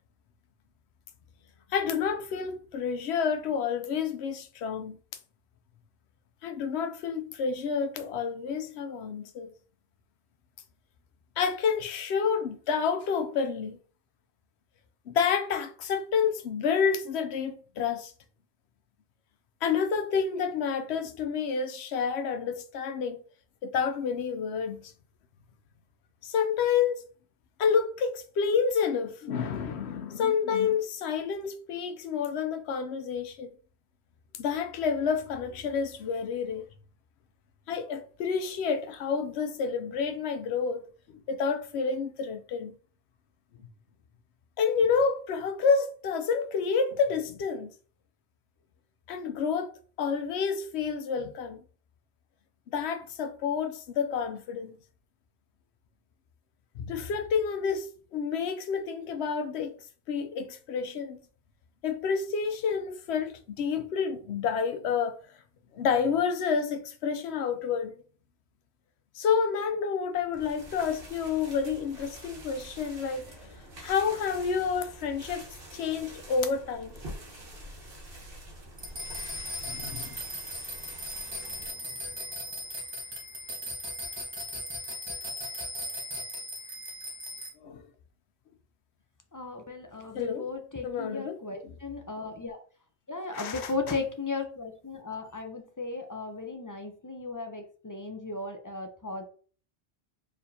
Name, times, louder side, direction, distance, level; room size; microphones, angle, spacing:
voice 1, 1.7-5.0 6.4-9.5 11.4-13.8 15.1-18.1 19.6-23.2 23.6-24.9 26.2-27.0 27.6-33.5 34.4-36.7 37.7-40.8 41.1-42.8 44.6-47.7 49.1-49.7 50.0-51.6 52.7-54.8 56.8-59.7 60.1-61.2 61.8-65.2 65.7-67.9 69.1-73.5 73.8-75.5 75.7-76.9 79.6-80.1 87.6-87.9 90.1-90.5 90.8-91.7 93.3-93.7, left 6 dB, 90° left, 0.9 m, -29 dB
sound 1, 70.3-81.7, right 1 dB, 65° right, 1.4 m, -46 dB
sound 2, 78.8-87.5, equal, 25° right, 0.9 m, -38 dB
voice 2, 89.3-92.6 93.1-99.3, left 3 dB, 25° left, 0.5 m, -36 dB
4.4 x 3.5 x 2.7 m
omnidirectional pair, 1.1 m